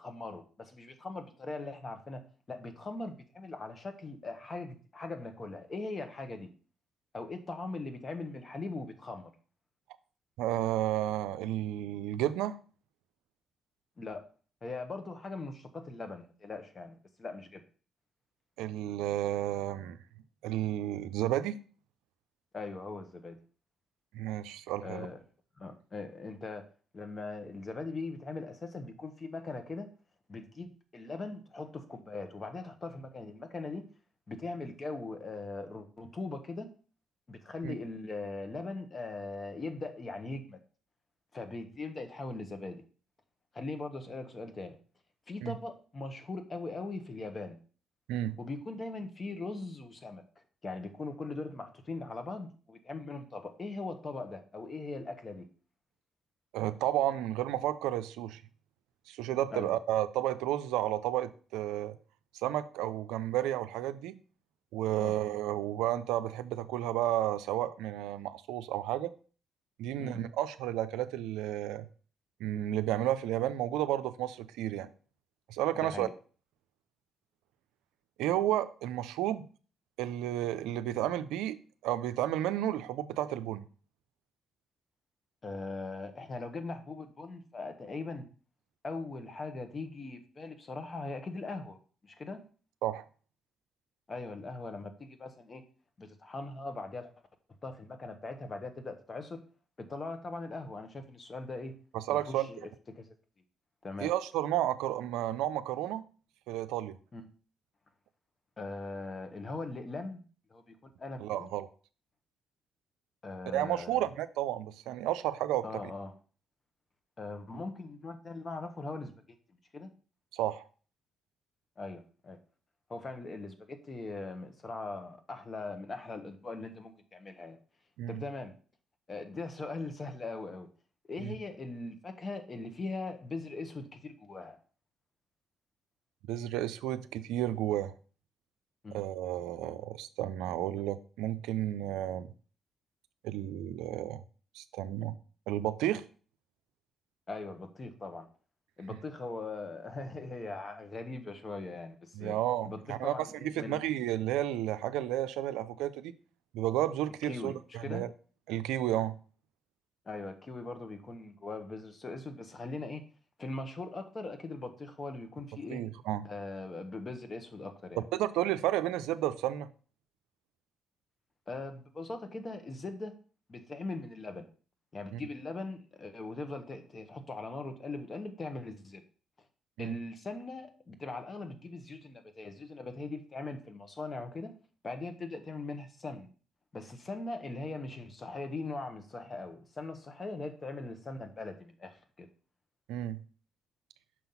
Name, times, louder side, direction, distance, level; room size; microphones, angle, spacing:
voice 1, 0.0-2.2 2.5-6.5 7.1-9.3 14.0-14.2 14.6-17.6 22.5-23.4 24.8-25.2 25.6-26.6 26.9-29.9 30.3-33.8 34.3-36.7 37.3-40.6 41.3-42.8 43.5-44.8 45.3-47.6 48.4-50.2 50.6-55.5 59.5-59.8 65.0-65.2 70.0-70.2 75.8-76.1 85.4-88.2 88.8-91.8 92.0-92.4 94.1-95.6 96.0-97.1 97.6-99.4 99.8-101.7 102.3-103.1 103.8-104.1 107.1-107.3 108.6-110.2 110.5-111.5 113.2-114.1 115.6-116.1 117.2-119.1 119.7-119.9 121.8-122.4 122.9-127.6 128.1-128.5 129.1-130.7 131.1-134.6 138.8-139.0 147.3-148.3 148.8-152.4 152.6-153.8 157.2-158.0 160.0-163.0 163.4-165.8 166.2-168.1 171.5-173.1 173.5-174.4 174.9-179.0 179.8-184.6 184.8-186.3 186.7-192.3, left 3 dB, 40° left, 1.3 m, -40 dB
voice 2, 10.4-12.6 18.6-20.0 20.4-21.6 24.1-25.1 37.6-37.8 45.4-45.6 48.1-48.4 56.5-58.4 59.1-62.0 62.4-64.2 64.7-69.1 69.8-71.9 72.4-74.9 75.5-76.1 78.2-79.5 80.0-83.6 92.8-93.1 101.9-102.5 104.0-106.0 106.5-106.9 111.2-111.7 113.5-115.7 120.3-120.6 128.0-128.2 131.2-131.3 136.3-137.9 138.9-142.3 143.2-144.2 144.5-145.1 145.5-146.0 152.1-153.1 153.4-156.1 156.5-158.1 158.5-159.2 165.7-166.2 168.1-169.7 175.1-175.2 179.8-180.0 192.9-193.2, right 13 dB, 90° right, 0.4 m, -32 dB
6.2 x 3.8 x 5.7 m
supercardioid pair, 60°, 0 cm